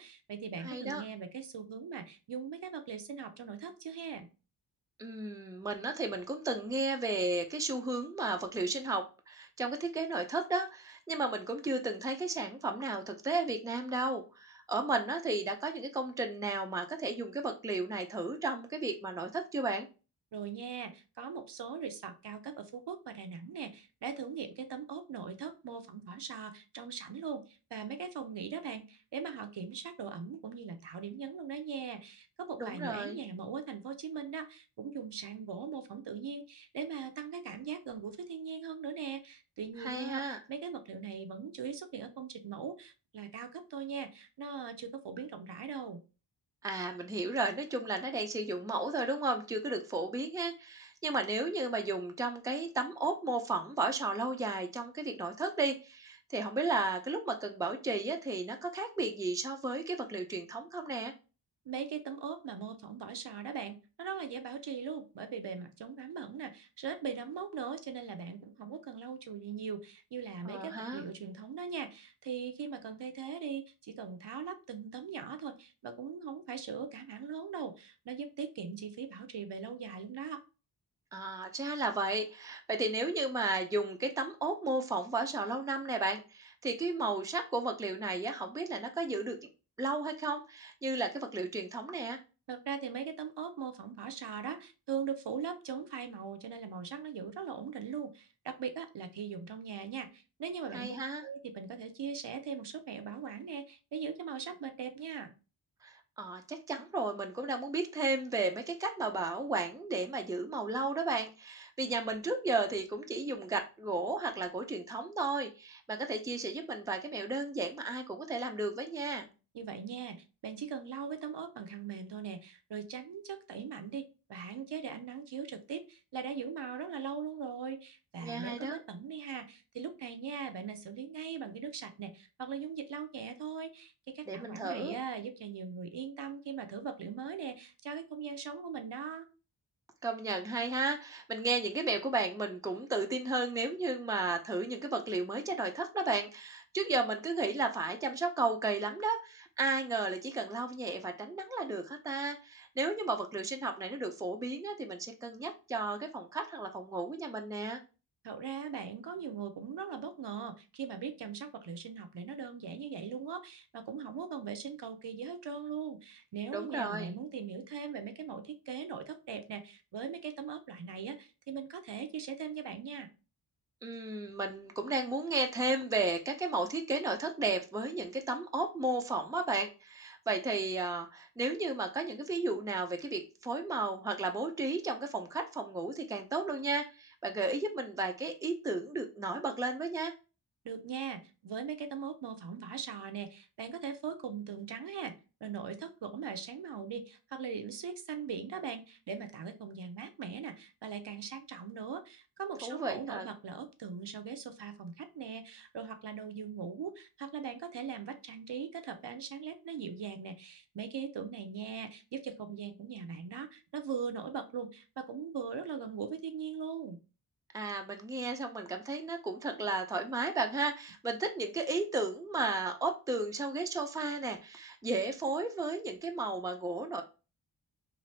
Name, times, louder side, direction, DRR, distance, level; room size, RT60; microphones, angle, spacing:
voice 1, 0.0-4.3 20.3-40.2 40.5-46.0 61.7-80.4 92.5-101.0 101.2-105.3 119.5-139.3 158.2-173.1 190.6-217.0, right 7 dB, 65° right, 8 dB, 0.6 m, -40 dB
voice 2, 0.6-1.0 5.0-19.9 32.6-33.2 39.8-40.4 46.6-61.1 70.5-71.0 81.1-89.4 89.8-92.2 100.7-101.2 105.8-119.3 128.2-128.8 134.3-134.9 140.0-157.8 166.5-167.1 173.8-190.1 202.6-203.3 217.5-227.0, right 3 dB, 10° right, 5 dB, 0.4 m, -34 dB
3.2 x 2.4 x 2.7 m, 0.32 s
wide cardioid pair, 50°, 44 cm